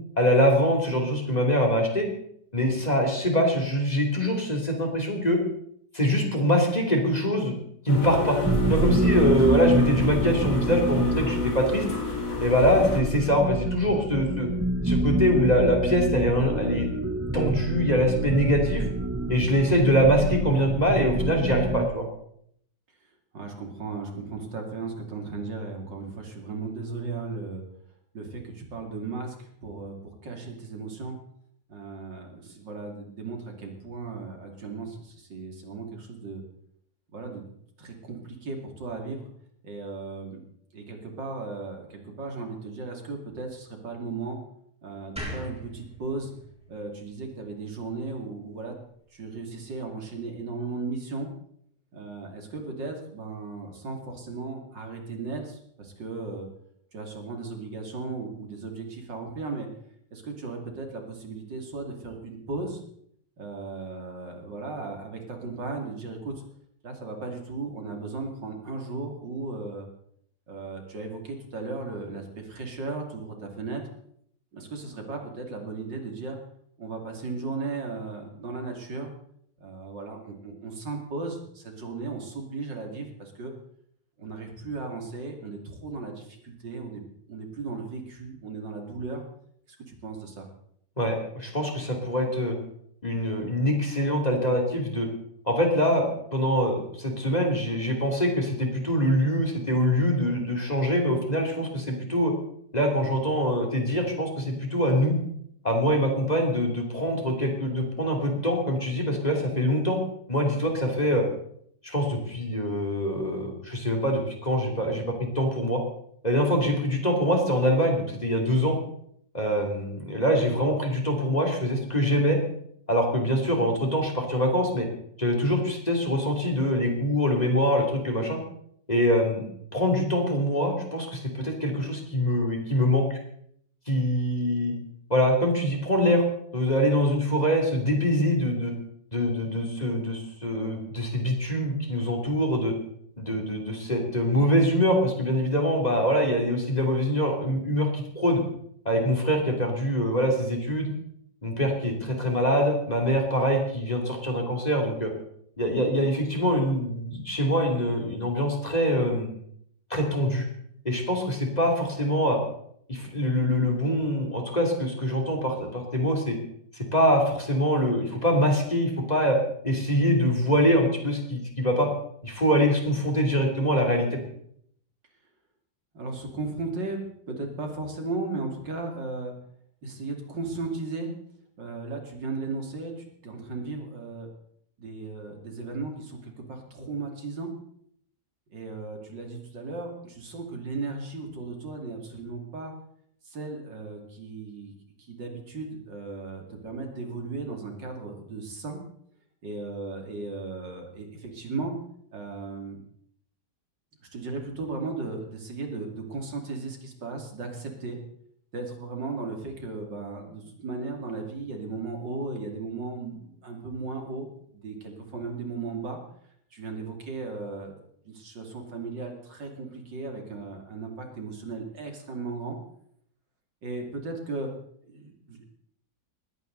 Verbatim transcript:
à la lavande, ce genre de choses que ma mère, elle m'a acheté, mais ça je sais pas, je je j'ai toujours ce cette impression que c'est juste pour masquer quelque chose qui ne part pas. Tu vois? Comme si, heu, voilà, je mettais du maquillage sur mon visage pour montrer que j'étais pas triste et voilà, c'est c'est ça, en fait, c'est toujours ce ce ce côté où la la pièce, elle est un elle est tendue, il y a l'aspect négatif et je l'essaye de la masquer tant bien que mal et au final, j'y arrive pas, tu vois? Ouais, je comprends, je comprends tout à fait, hein, ce que tu es en train de dire et encore une fois, je suis vraiment désolé, hein, le le fait que tu parles de masque pour, heu, pour cacher tes émotions, heu, c'est voilà, dé démontre à quel point, heu, actuellement, c c'est c'est vraiment quelque chose de voilà, de très compliqué pour toi à vivre et hem et quelque part, heu, quelque part, j'ai envie de te dire, est-ce que peut-être ce serait pas le moment, heu, de faire une petite pause? Heu, tu disais que tu avais des journées où où voilà, tu réussissais à enchaîner énormément de missions. Heu, est-ce que peut-être, ben, sans forcément arrêter net parce que, heu, tu as sûrement des obligations ou ou des objectifs à remplir, mais est-ce que tu aurais peut-être la possibilité soit de faire une pause, heu, voilà, avec ta compagne, de dire: «Écoute, là, ça va pas du tout, on a besoin de prendre un jour où, heu heu» tu as évoqué tout à l'heure le l'aspect fraîcheur, tu ouvres ta fenêtre. Est-ce que ce serait pas peut-être la bonne idée de dire: «On va passer une journée, heu, dans la nature», heu, voilà, on on on s'impose cette journée, on s'oblige à la vivre parce que on n'arrive plus à avancer, on est trop dans la difficulté, on est on n'est plus dans le vécu, on est dans la douleur. Qu'est-ce que tu penses de ça? Ouais, je pense que ça pourrait être, heu, une, une excellente alternative de en fait, là, pendant, heu, cette semaine, j'ai j'ai pensé que c'était plutôt le lieu, c'était au lieu de de changer, mais au final, je pense que c'est plutôt, là, quand j'entends, heu, tes dires, je pense que c'est plutôt à nous, à moi et ma compagne de de prendre quelque de prendre un peu de temps, comme tu dis, parce que là, ça fait longtemps. Moi, dis-toi que ça fait, heu, je pense depuis, heu, je sais même pas depuis quand j'ai pas j'ai pas pris de temps pour moi. La dernière fois que j'ai pris du temps pour moi, c'était en Allemagne, donc c'était il y a deux ans. Hem, et là, j'ai vraiment pris du temps pour moi, je faisais ce que j'aimais, alors que bien sûr, entre temps, je suis parti en vacances, mais j'avais toujours, tu sais, ce ressenti de les cours, le mémoire, le truc, le machin et hem, prendre du temps pour moi, je pense que c'est peut-être quelque chose qui me qui me manque, qui voilà, comme tu dis, prendre l'air, heu, aller dans une forêt, se dépayser de de de de de ce de ce de ces bitumes qui nous entourent, de de de de cette mauvaise humeur. Parce que bien évidemment, bah, voilà, il y a il y a aussi de la mauvaise humeur humeur qui te prône. Avec mon frère qui a perdu, heu, voilà, ses études, mon père qui est très, très malade, ma mère pareil qui vient de sortir d'un cancer donc heu, il y a il y a il y a effectivement une chez moi une, une ambiance très, hem, très tendue et je pense que c'est pas forcément, heu, il f le le le le bon en tout cas ce que ce que j'entends par par tes mots, c'est c'est pas forcément le il faut pas masquer, il faut pas, heu, essayer de voiler un petit peu ce qui ce qui va pas. Il faut aller se confronter directement à la réalité. Alors se confronter, peut-être pas forcément, mais en tout cas, heu, essayer de conscientiser. Heu, là, tu viens de l'énoncer, tu es en train de vivre, heu, des, heu, des événements qui sont quelque part traumatisants et heu, tu l'as dit tout à l'heure, tu sens que l'énergie autour de toi n'est absolument pas celle, heu, qui qui d'habitude, heu, te permettent d'évoluer dans un cadre de sain et heu et heu et effectivement, hem je te dirais plutôt vraiment de d'essayer de de conscientiser ce qui se passe, d'accepter, d'être vraiment dans le fait que, ben, de toute manière dans la vie, il y a des moments hauts et il y a des moments m un peu moins hauts, des quelquefois même des moments bas. Tu viens d'évoquer, heu, une situation familiale très compliquée avec un un impact émotionnel extrêmement grand et peut-être que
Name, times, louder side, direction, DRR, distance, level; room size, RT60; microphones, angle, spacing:
voice 1, 0.2-2.1 2.5-5.4 5.9-7.5 7.8-8.4 8.7-11.9 12.4-14.5 14.8-16.9 17.3-18.9 19.3-22.1 91.0-92.6 93.0-95.1 95.5-102.3 102.7-105.1 105.6-110.0 110.3-111.3 111.8-115.8 116.2-118.8 119.3-122.4 122.9-124.9 125.2-128.4 128.9-129.5 129.7-133.2 133.9-134.7 135.1-136.2 136.5-138.7 139.1-142.7 143.2-148.4 148.8-150.9 151.4-155.1 155.6-159.3 159.9-160.4 160.8-162.4 162.9-166.4 166.8-169.4 169.6-171.9 172.2-174.2, equal, 20° left, 2 dB, 3.2 m, -24 dB
sound 1, 7.9-13.0, left 5 dB, 45° left, 3.3 m, -31 dB
sound 2, 8.4-21.9, right 2 dB, 25° right, 0.3 m, -27 dB
voice 2, 23.3-27.6 28.1-31.2 31.7-36.4 37.1-37.5 37.8-39.3 39.6-40.4 40.7-44.4 44.8-46.3 46.7-48.7 49.1-51.3 51.9-56.5 56.9-59.7 60.1-62.8 63.4-66.3 66.8-69.9 70.5-73.8 74.5-76.4 76.8-79.1 79.6-83.5 84.2-87.0 87.3-89.2 89.9-90.5 175.9-177.0 177.3-179.3 179.8-181.1 181.6-184.3 184.8-187.5 188.5-192.7 193.2-194.7 195.0-198.8 199.4-201.7 202.1-202.8 204.1-208.0 208.5-214.3 214.5-216.0 216.5-217.7 218.0-222.6 223.6-224.5 224.9-225.4, right 3 dB, 80° right, 3 dB, 3.3 m, -36 dB
sound 3, 45.2-48.3, right 1 dB, 5° right, 4.1 m, -41 dB
20.0 x 16.0 x 4.0 m, 0.68 s
omnidirectional pair, 1.9 m